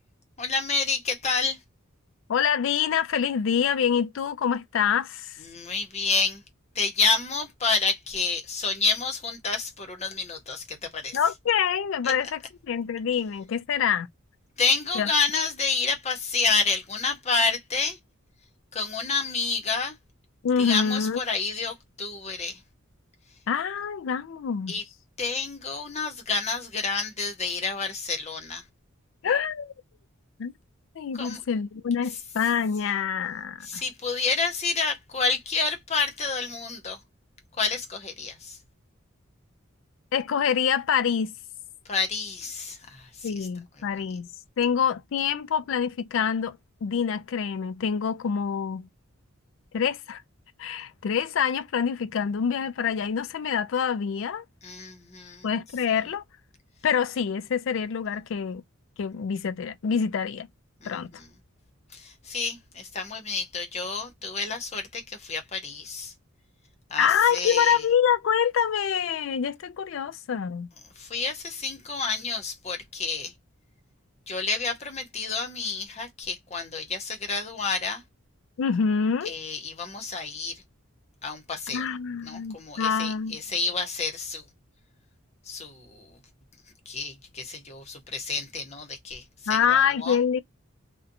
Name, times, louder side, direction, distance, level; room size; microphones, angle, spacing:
voice 1, 0.4-1.6 5.4-6.4 6.7-11.2 12.0-12.1 14.6-18.0 18.7-20.0 20.6-22.6 24.7-24.8 25.2-28.6 31.1-31.4 33.6-37.0 37.6-38.6 41.9-43.5 54.6-55.5 60.8-61.3 61.9-66.1 66.9-67.8 71.0-73.3 74.3-78.0 79.2-80.6 81.2-81.8 82.2-84.4 85.5-86.2 86.9-89.2 89.5-90.2, left 4 dB, 30° left, 0.7 m, -29 dB
voice 2, 2.3-5.4 11.1-14.1 14.9-15.1 20.4-21.2 23.5-24.8 29.2-29.7 30.4-30.5 31.0-33.8 40.1-41.3 43.2-44.3 44.6-48.9 49.7-50.2 50.6-54.4 55.4-56.2 56.8-58.6 59.0-60.5 60.9-61.1 67.0-70.7 78.6-79.3 81.7-83.4 89.5-90.4, left 7 dB, 65° left, 0.3 m, -26 dB
2.6 x 2.1 x 2.5 m
head